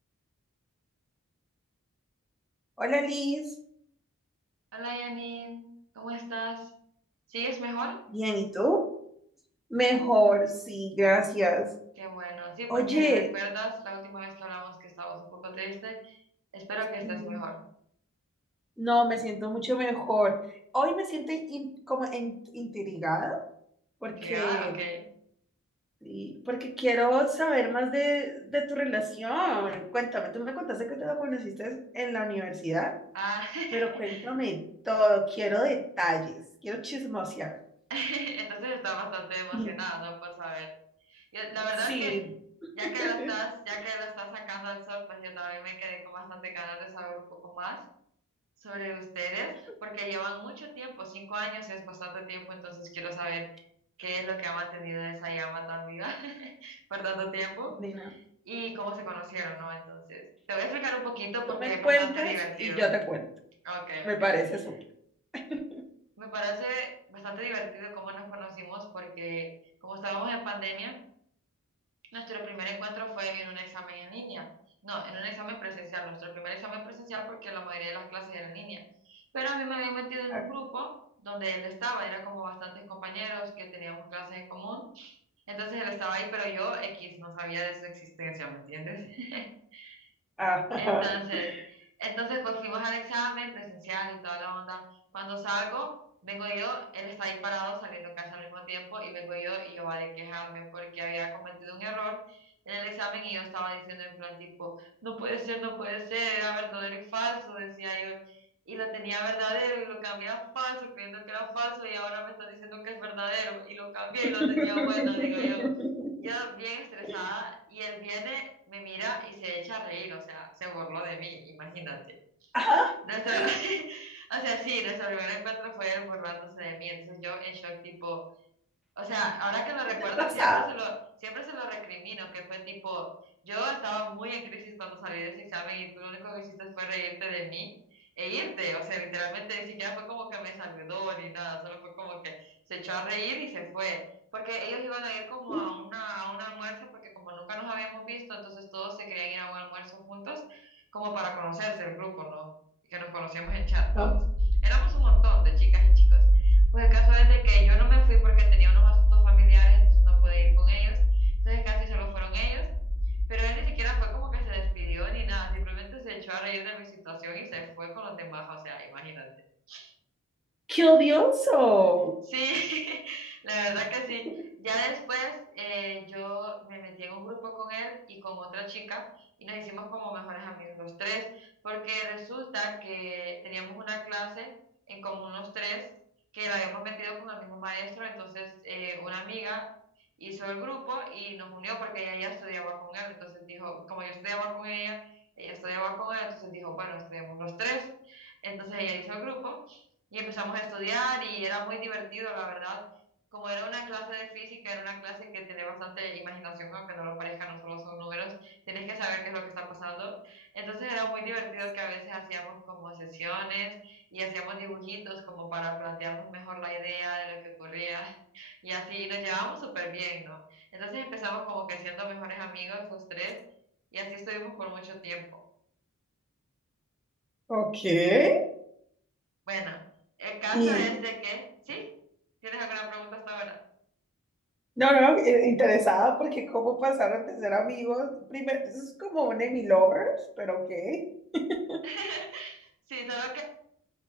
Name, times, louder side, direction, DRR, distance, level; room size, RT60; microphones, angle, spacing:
voice 1, 2.8-3.5 8.1-8.9 9.7-11.7 12.7-13.3 17.0-17.4 18.8-20.4 20.7-23.4 24.0-24.8 26.0-33.0 33.7-34.6 34.9-37.6 39.5-39.7 41.9-42.3 42.6-43.3 57.8-58.1 61.5-62.3 62.6-63.3 64.0-64.8 65.3-65.8 80.3-80.5 90.4-91.5 114.2-116.3 117.1-117.2 122.5-123.0 123.3-123.5 130.2-130.7 145.5-145.6 154.0-154.1 170.7-172.1 227.5-228.5 230.5-230.9 234.8-241.0 241.3-241.8, right 1 dB, ahead, 3 dB, 0.4 m, -27 dB
voice 2, 4.7-5.7 5.9-6.7 7.3-8.0 12.0-16.2 16.5-17.6 24.0-25.0 33.1-34.3 37.9-40.7 41.1-42.2 42.7-47.8 48.6-49.5 49.8-53.7 54.0-60.2 60.5-62.8 63.6-64.3 66.2-69.5 69.8-71.0 72.1-74.5 74.8-80.9 81.2-85.2 85.5-89.5 89.7-90.1 90.8-94.8 95.1-95.9 96.2-108.4 108.7-115.6 116.2-122.0 123.0-128.2 129.0-130.9 131.2-133.1 133.4-144.0 144.3-146.9 147.2-152.5 152.9-154.2 154.6-162.7 163.3-169.3 169.7-169.9 172.3-174.3 174.6-184.5 184.9-185.9 186.3-189.7 190.2-199.8 200.1-202.8 203.3-223.4 223.9-225.2 229.5-229.8 230.2-231.9 232.4-233.6 241.8-243.4, right 3 dB, 65° right, 3 dB, 0.7 m, -36 dB
sound 1, 153.4-165.6, equal, 55° left, 0.9 m, -20 dB
3.4 x 3.2 x 2.9 m, 0.67 s
head